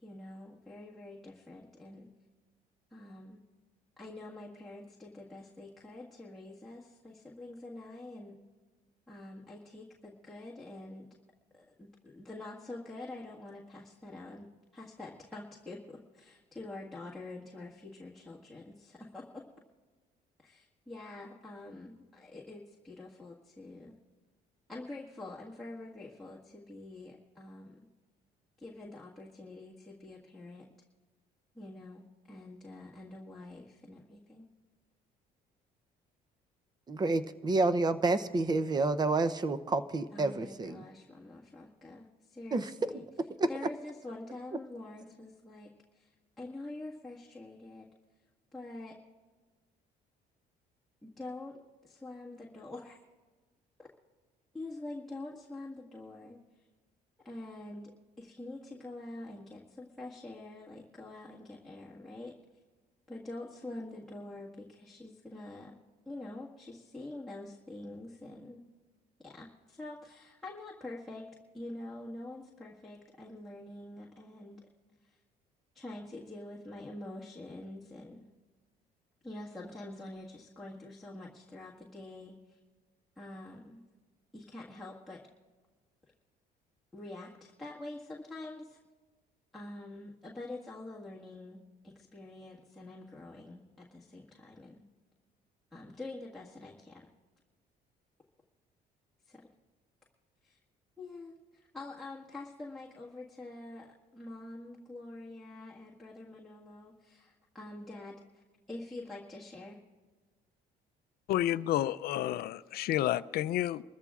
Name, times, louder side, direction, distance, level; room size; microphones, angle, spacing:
voice 1, 0.0-2.1 2.9-3.4 4.0-8.4 9.1-11.1 11.5-19.4 20.4-23.9 24.7-27.9 28.6-30.7 31.5-34.5 40.1-43.0 43.5-47.9 48.5-49.0 51.0-53.0 54.5-56.7 57.2-57.9 58.2-62.3 63.1-65.7 66.0-68.6 69.2-71.3 71.5-74.6 75.0-75.2 75.7-78.2 79.2-82.6 83.1-83.8 84.3-85.2 86.9-88.8 89.5-94.8 95.7-97.1 99.2-99.5 100.4-100.6 101.0-103.9 104.1-109.8, left 2 dB, ahead, 1.7 m, -46 dB
voice 2, 36.9-40.8 42.5-42.7 43.4-43.5, right 3 dB, 25° right, 0.7 m, -29 dB
voice 3, 111.3-113.8, left 13 dB, 65° left, 0.4 m, -30 dB
25.0 x 14.0 x 2.4 m
cardioid pair, 110°, 17 cm